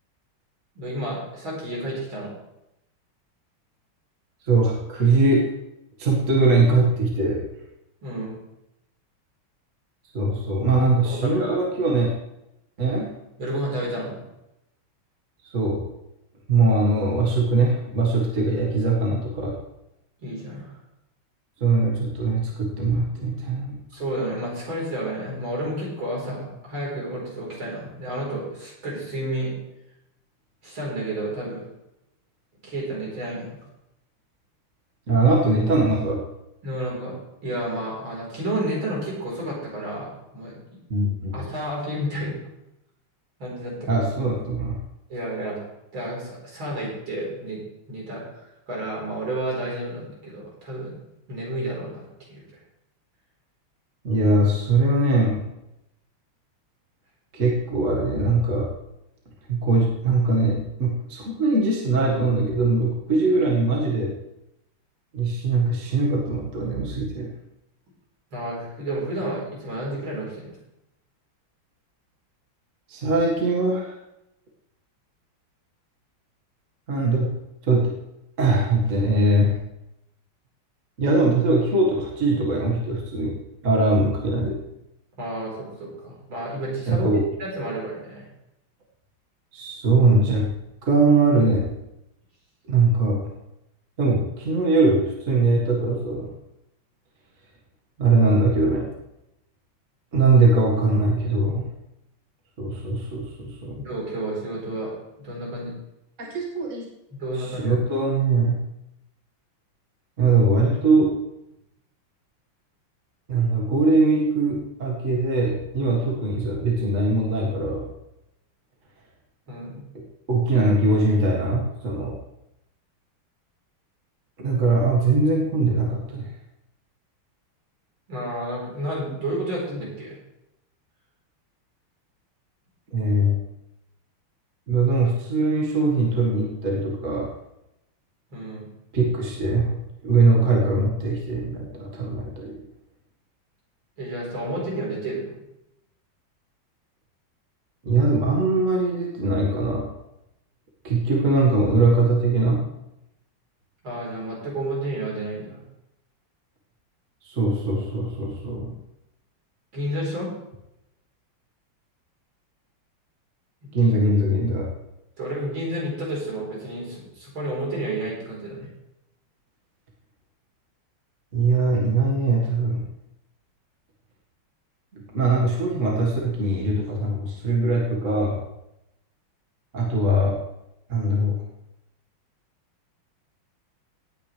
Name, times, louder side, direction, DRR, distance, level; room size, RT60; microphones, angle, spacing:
voice 1, 0.7-2.3 8.0-8.3 11.0-11.6 13.4-14.2 20.2-20.8 23.9-29.6 30.6-31.6 32.6-33.6 36.6-37.1 37.4-40.5 41.3-42.4 43.4-44.1 45.1-45.6 45.9-47.6 47.9-51.0 51.3-52.4 68.3-70.5 85.2-88.2 103.8-104.9 105.2-105.7 107.1-107.8 119.5-119.8 128.1-130.2 138.3-138.7 144.0-145.4 153.8-155.6 159.7-160.3 163.6-163.9 165.2-168.7, right 1 dB, 70° right, -3 dB, 5.1 m, -31 dB
voice 2, 4.4-5.5 6.0-7.4 10.1-12.1 12.8-13.1 15.4-15.8 16.5-19.6 21.6-23.8 35.1-36.2 40.9-41.3 43.9-44.8 54.0-55.4 57.3-58.7 59.5-64.1 65.1-67.3 72.9-74.0 76.9-77.3 77.6-77.9 78.4-79.6 81.0-83.3 83.6-84.6 86.9-87.2 89.5-90.5 90.8-91.7 92.7-93.3 94.0-96.3 98.0-98.8 100.1-101.7 102.6-103.8 106.2-106.9 107.3-108.6 110.2-111.1 113.3-117.9 120.3-122.1 124.4-126.3 132.9-133.3 134.7-137.3 138.9-139.8 140.0-142.6 147.8-149.9 150.8-152.6 157.2-158.7 163.7-164.7 171.3-172.8 174.9-178.4 179.7-180.4 180.9-181.4, right 2 dB, 40° right, -2 dB, 2.1 m, -21 dB
18.0 x 9.2 x 3.3 m, 0.86 s
omnidirectional pair, 2.3 m